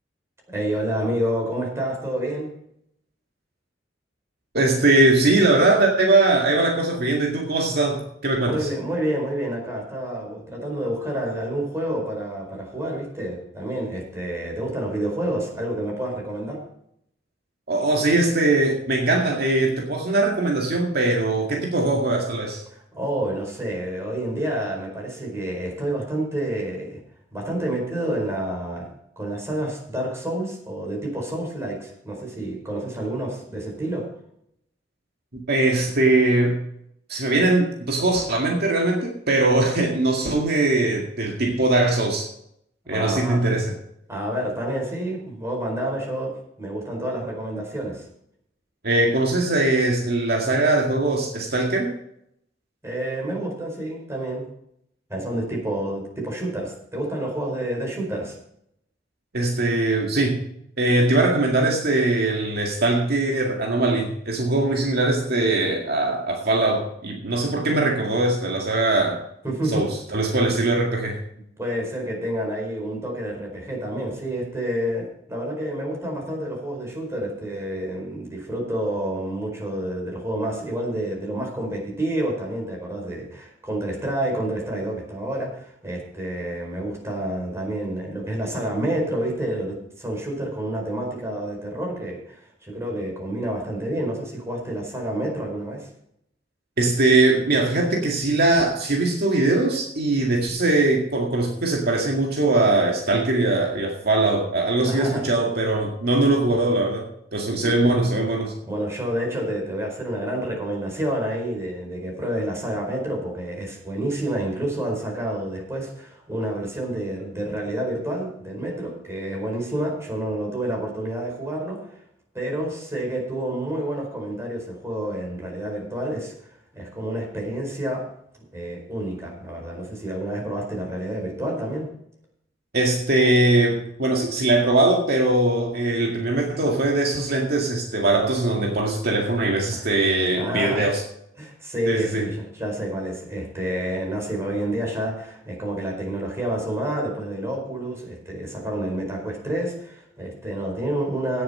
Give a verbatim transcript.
Hey, hola amigo, ¿cómo estás? ¿Todo bien? Este, sí, la verdad, ahí va, ahí va la cosa fluyendo. ¿Y tú cómo has estado? ¿Qué me Muy bien, cuentas? muy bien, muy bien. Acá estaba bu- tratando de buscar al- algún juego para, para jugar, ¿viste? También, este, ¿te gustan los videojuegos? ¿Algo que me puedas recomendar? Oh, oh, sí, este, me encantan. Eh, te puedo hacer una recomendación, pero ¿qué tipo de juego juegas, tal vez? Oh, no sé, hoy en día me parece que estoy bastante, bastante metido en la, con las sagas Dark Souls o de tipo Souls-likes. No sé si conoces algunos de ese estilo. Este, se me vienen dos juegos a la mente realmente, pero no son eh, del tipo Dark Souls. Pero sí te Ah, interesa. a ver, también sí, vos mandame, yo me gustan todas las recomendaciones. Eh, ¿conoces eh, la saga de juegos Stalker? Eh, me gustan, sí, también. Ah, son de tipo, tipo shooters. ¿Te gustan los juegos de, de shooters? Este, sí. Eh, te iba a recomendar este, el Stalker Anomaly. Es un juego muy similar este, a, a Fallout. Y no sé por qué me recordó este, la saga Souls. Tal vez por el estilo R P G. Puede ser que tengan ahí un toque de R P G también. Sí, este, la verdad que me gustan bastante los juegos de shooter. Este, disfruto mucho de, de los juegos más, igual de, de los más competitivos. También te acordás de Counter-Strike, Counter-Strike dos que está ahora. Este, me gusta también lo que es la saga Metro, ¿viste? Lo que son shooters con una temática de terror que yo creo que combina bastante bien. No sé si jugaste la saga Metro alguna vez. Este, mira, fíjate que sí, la, sí he visto videos y de hecho se, con- conozco que se parece mucho a Stalker y a, y a Fallout. A- Algo sí he escuchado, pero no, no lo he jugado, la verdad. Pero se se ven buenos, se ven buenos. Bueno, yo de hecho te, te voy a hacer una gran recomendación ahí de, de que pruebes la saga Metro porque es buenísima. Incluso han sacado después una versión de, de realidad virtual del Metro que es buenísima. Yo no, no tuve la oportunidad de jugarlo, pero sé que tuvo muy buenos comentarios el juego en realidad virtual. Es, es como una experiencia eh, única, la verdad. No sé si alguna vez probaste la realidad virtual también. Este, bueno, sí, sí la he probado, pero el primer método fue de esos lentes este, baratos en donde pones tu teléfono y ves este, Ah, videos. Sí, sí, sí, sí, sí. ya, ya sé cuál es. Este, no sé, hoy en día ya es como que la tecnología va sumada, después del Oculus, este, sacaron el MetaQuest tres. Este, no, tienen una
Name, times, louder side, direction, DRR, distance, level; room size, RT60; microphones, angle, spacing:
voice 1, 0.5-2.5 8.4-16.6 22.7-27.0 27.3-28.9 29.2-34.1 42.9-43.4 44.1-48.0 52.8-54.5 55.1-58.3 69.4-69.8 71.6-95.9 104.8-105.3 107.6-107.7 108.6-122.0 122.3-126.3 126.7-128.0 128.5-131.9 139.7-139.8 140.3-140.9 141.4-151.4, right 1 dB, 15° right, 0 dB, 4.6 m, -29 dB
voice 2, 4.5-8.7 17.7-22.6 35.3-36.6 37.1-42.3 42.9-43.7 48.8-51.9 59.3-60.4 60.8-69.2 69.7-69.9 70.1-71.2 96.8-107.0 107.3-108.5 132.7-141.0 141.9-142.3, right 2 dB, 60° right, 0 dB, 2.1 m, -21 dB
17.0 x 7.7 x 4.4 m, 0.72 s
head